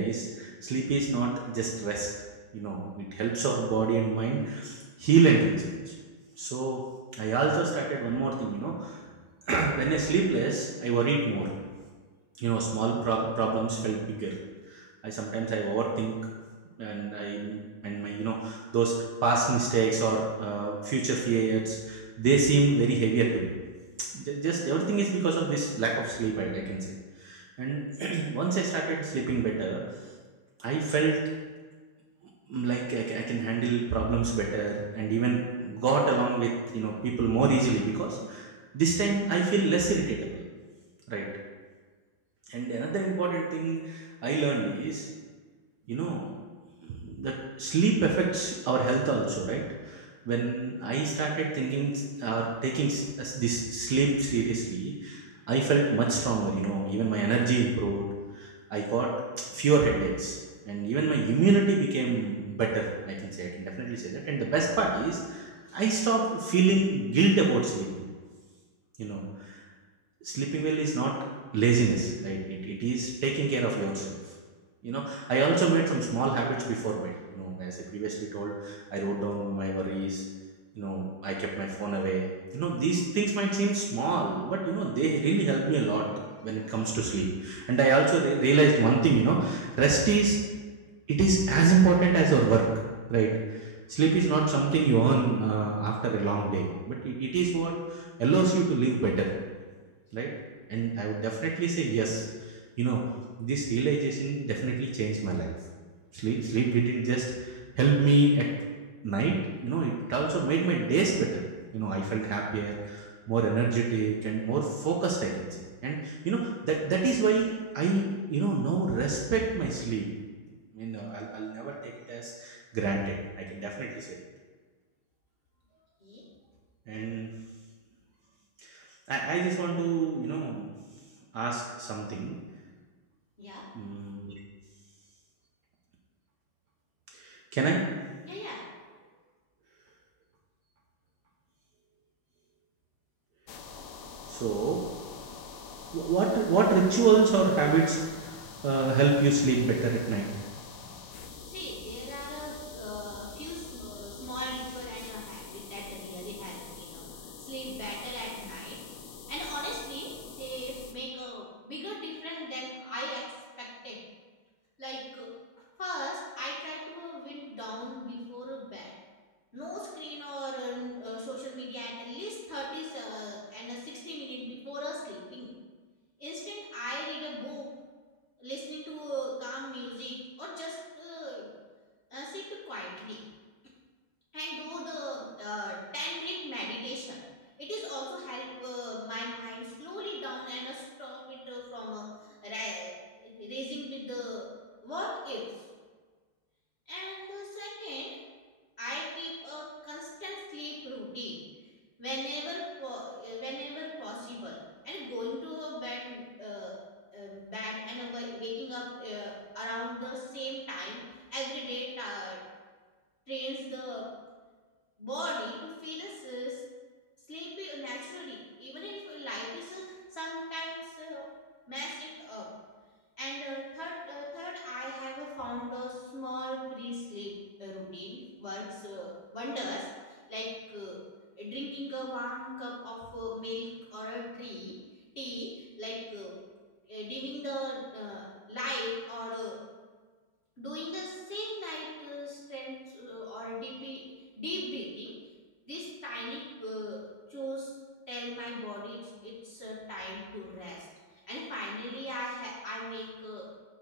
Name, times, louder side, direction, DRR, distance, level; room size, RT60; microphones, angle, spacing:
voice 1, 0.0-2.1 2.5-5.9 6.4-6.8 7.1-9.0 9.5-11.5 12.4-14.4 14.7-16.2 16.8-23.5 24.0-26.9 27.2-30.1 30.6-31.2 32.5-40.4 41.1-41.3 42.5-45.1 45.9-46.3 46.8-60.4 60.6-68.1 69.0-69.6 70.2-71.2 71.5-74.4 74.8-80.2 80.7-86.1 86.4-90.5 91.1-92.8 93.1-99.3 100.1-100.3 100.7-103.0 103.4-105.5 106.1-108.6 109.0-111.4 111.7-120.1 120.7-124.2 126.9-127.3 128.6-130.7 131.3-132.4 133.7-134.3 137.1-138.0 144.3-144.9 145.9-150.3, right 4 dB, 65° right, 0 dB, 1.1 m, -27 dB
voice 2, 138.2-138.7 151.5-157.0 157.4-158.8 159.3-164.0 164.8-165.3 165.8-168.9 169.5-175.5 176.2-177.7 178.4-181.5 182.1-183.2 184.3-187.2 187.6-194.5 194.8-195.7 196.9-198.2 198.8-201.4 202.0-204.6 204.8-206.7 207.1-212.4 213.3-214.1 215.0-216.6 217.3-221.3 221.7-222.5 223.2-231.0 231.4-236.3 236.9-239.6 240.6-245.1 245.7-247.0 247.3-247.8 248.1-250.9 251.3-253.5, equal, 35° left, -5 dB, 1.2 m, -39 dB
sound 1, 143.5-160.9, left 5 dB, 70° left, 1.1 m, -45 dB
5.6 x 4.4 x 6.1 m, 1.4 s
omnidirectional pair, 2.3 m